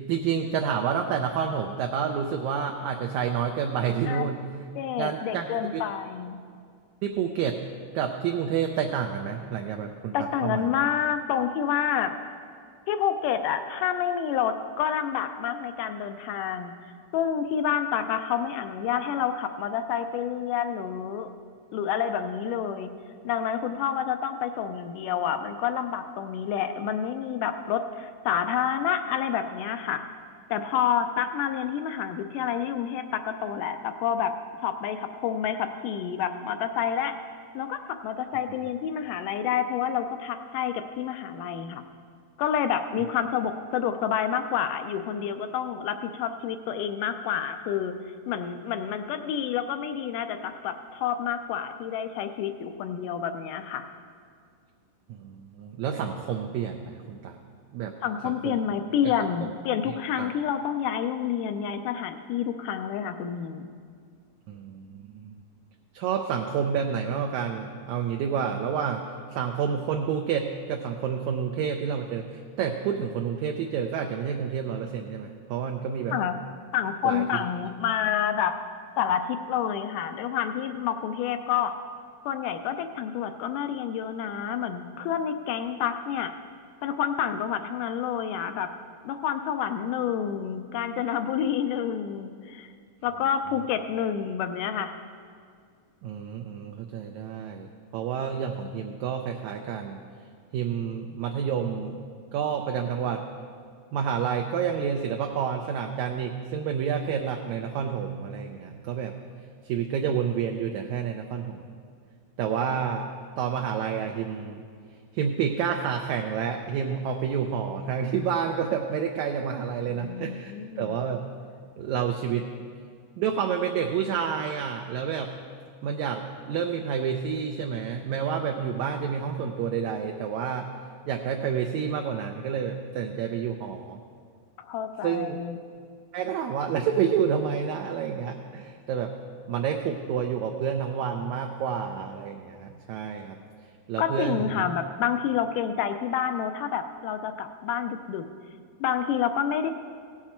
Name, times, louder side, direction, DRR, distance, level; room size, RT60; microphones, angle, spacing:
voice 1, 0.1-4.4 5.0-5.8 7.0-7.6 7.9-10.2 10.4-10.7 55.1-57.4 57.7-57.9 58.2-58.6 59.9-60.3 64.5-65.3 65.9-76.2 77.0-77.3 96.0-100.0 100.5-102.0 102.3-103.3 103.9-109.2 109.6-111.6 112.4-113.1 113.4-114.6 115.1-121.2 121.8-122.5 123.2-125.3 125.8-130.7 131.0-134.0 135.0-135.4 136.1-139.1 139.5-143.4 143.9-144.5, right 7 dB, 80° right, 3 dB, 1.7 m, -29 dB
voice 2, 4.8-6.4 10.1-12.2 12.9-16.7 17.1-21.3 21.7-22.9 23.3-30.0 30.5-34.3 34.6-37.2 37.6-41.8 42.4-48.0 48.3-53.9 58.0-63.7 76.1-76.3 76.7-78.6 79.0-81.8 82.3-86.3 86.8-88.7 89.0-92.7 93.0-94.9 119.9-121.0 134.6-135.6 144.0-148.3 148.8-149.7, left 9 dB, 80° left, 8 dB, 2.1 m, -28 dB
17.0 x 7.3 x 4.4 m, 2.2 s
omnidirectional pair, 3.8 m